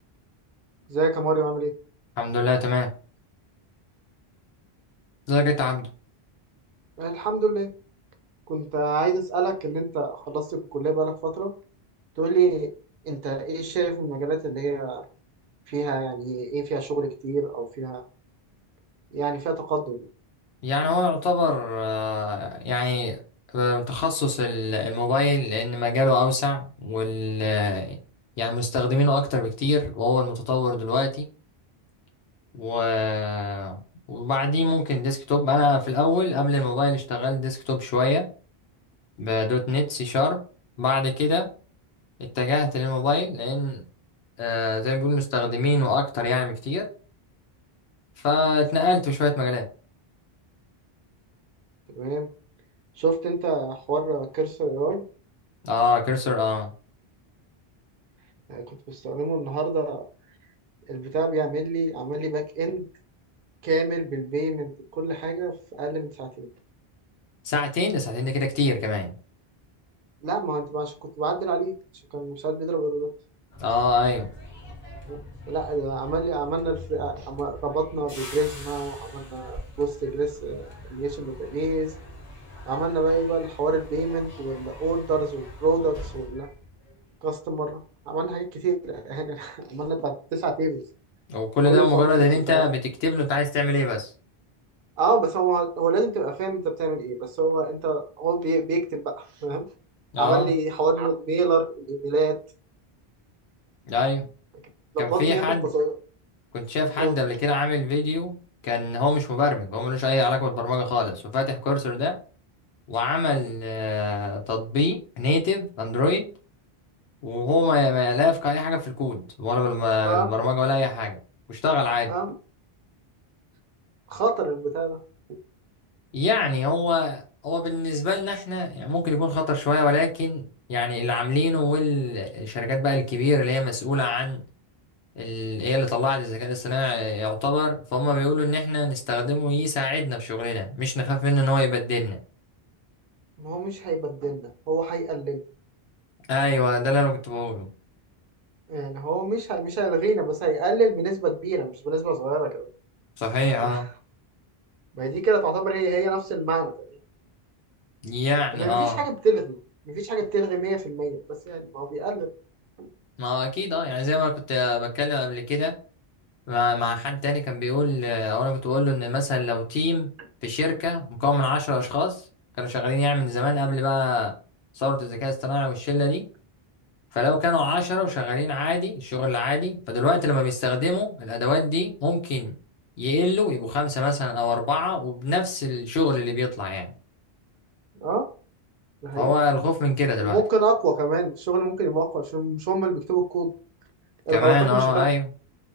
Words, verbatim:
ازيك يا ماريو عامل ايه؟ الحمد لله تمام. ازيك انت عبده؟ الحمد لله. كنت عايز اسألك ان انت خلصت الكلية بقالك فترة، تقول لي انت ايه شايف المجالات اللي هي فيها يعني ايه فيها شغل كتير او فيها يعني فيها تقدم. يعني هو يعتبر آه، يعني آه، تخصص ال- الموبايل لأن مجاله أوسع وال يعني مستخدمينه أكتر بكتير وهو المتطور دلوقتي. و وبعدين ممكن ديسكتوب. أنا في الأول قبل الموبايل اشتغلت ديسكتوب شوية بدوت نت سي شارب. بعد كده اتجهت للموبايل لأن آه، زي ما بيقولوا مستخدمينه أكتر يعني بكتير، فاتنقلت في شوية مجالات. تمام. شفت انت حوار كرسر اي؟ اه كرسر اه. يعني كنت بستخدمه النهاردة. البتاع بيعمل لي عمل لي باك اند كامل بالبيمنت بكل حاجة في اقل من ساعتين. ساعتين؟ ده ساعتين ده كده كتير كمان. لا، ما انت عشان كنت بعدل عليه عشان كان مش عارف بيضرب ايرورات. اه ايوه. لا، ده عمل لي عملنا الف... عم- ربطنا بجريزما وعملنا بوست جريس ريليشن داتابيز. عملنا بقى ايه بقى الحوار البيمنت والاوردرز والبرودكتس والكاستمر، عملنا حاجات كتير يعني عملنا بتاع تسعة تيبلز. وكل ده كله مجرد ان انت فانكشنز. بتكتب له انت عايز تعمل ايه بس. اه، بس هو هو لازم تبقى فاهم انت بتعمل ايه، بس هو انت هو بي... بيكتب بقى فاهم. عمل اه لي حوار ميلر الايميلات. ايوه. كان ظبط في لي ياخد حد، بصاير. كنت شايف حد قبل كده عامل فيديو، كان هو مش مبرمج، هو ملوش اي علاقه بالبرمجه خالص، وفاتح كورسر ده وعمل آه تطبيق نيتيف اندرويد، وهو ما ما لا يفقه اي حاجه في الكود ولا بالم- اه، بالبرمجه ولا اي حاجه، واشتغل عادي. اه، خطر البتاع ده. يعني هو هو بالنسبة لنا احنا يعني ممكن يكون خطر شوية، ولكن يعني اللي عاملينه والشركات بقى الكبيرة اللي هي مسؤولة عن ال... هي اللي طلعت الذكاء الاصطناعي يعتبر، فهم بيقولوا ان احنا نستخدمه يساعدنا في شغلنا، مش نخاف منه ان هو يبدلنا. ما هو مش هيبدلنا، هو هيقللنا. ايوه ده اللي انا كنت بقوله. يعني هو مش هي... مش هيلغينا، بس هيقلل بنسبة كبيرة مش بنسبة صغيرة كده. صحيح ف- اه. ما هي دي كده تعتبر هي هي نفس المعنى تقريبا. يعني لأن مفيش حاجة اه. بتلغي مفيش حاجة بتلغي مية في المية، بس يعني ما هو بيقلل. ما هو اكيد اه، يعني زي ما كنت بتكلم قبل كده مع مع حد تاني كان بيقول، او انا كنت بقول له ان مثلا لو تيم في شركه مكون من عشرة اشخاص كانوا شغالين يعني من زمان قبل بقى ثوره الذكاء الاصطناعي والشله دي، فلو كانوا عشرة وشغالين عادي الشغل عادي، فدلوقتي لما بيستخدموا الادوات دي ممكن يقلوا يبقوا خمسه مثلا او اربعه وبنفس الشغل اللي بيطلع يعني. اه، ده فهو حقيقة. الخوف من كده دلوقتي. وممكن أقوى كمان، الشغل ممكن يبقى أقوى عشان مش هم اللي بيكتبوا الكود. كمان الغلطات مش اه عليهم. ايوه.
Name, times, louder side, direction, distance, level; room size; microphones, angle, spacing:
voice 1, 0.9-1.7 7.0-7.7 8.5-11.5 12.2-12.7 13.0-15.0 15.7-18.0 19.1-20.1 52.0-52.3 53.0-55.0 58.5-60.1 60.9-62.8 63.6-66.5 70.2-71.7 72.1-73.1 75.1-75.2 75.5-80.6 80.9-81.9 82.7-86.5 87.2-87.8 88.1-90.8 91.7-92.6 95.0-99.7 100.2-102.4 104.9-105.9 107.0-107.2 120.0-120.3 122.1-122.3 124.1-125.0 143.4-145.4 148.7-152.7 153.6-153.8 154.9-156.7 158.5-159.6 159.9-162.3 188.0-188.3 189.0-189.3 190.2-193.5 194.3-195.1, right 3 dB, 65° right, 0.7 m, -26 dB
voice 2, 2.2-2.9 5.3-5.9 20.6-23.2 23.5-28.0 28.4-31.3 32.5-33.8 34.1-38.3 39.2-40.4 40.8-41.5 42.4-43.8 44.4-46.9 48.2-49.7 55.6-56.7 67.5-69.1 73.6-74.3 91.3-94.1 100.1-100.5 103.9-104.3 105.0-105.7 106.5-108.4 108.6-112.1 112.9-116.3 117.2-121.2 121.5-122.1 126.1-134.4 135.2-142.2 146.3-147.7 153.2-153.8 158.0-159.0 163.2-165.7 166.5-170.1 170.4-172.2 172.6-174.3 174.7-176.2 177.1-182.5 183.0-186.9 189.2-190.4 194.3-195.3, left 3 dB, 90° left, 0.9 m, -24 dB
sound 1, 73.5-87.5 87.8-88.1, left 1 dB, 35° left, 0.8 m, -42 dB
2.4 x 2.1 x 2.5 m
omnidirectional pair, 1.1 m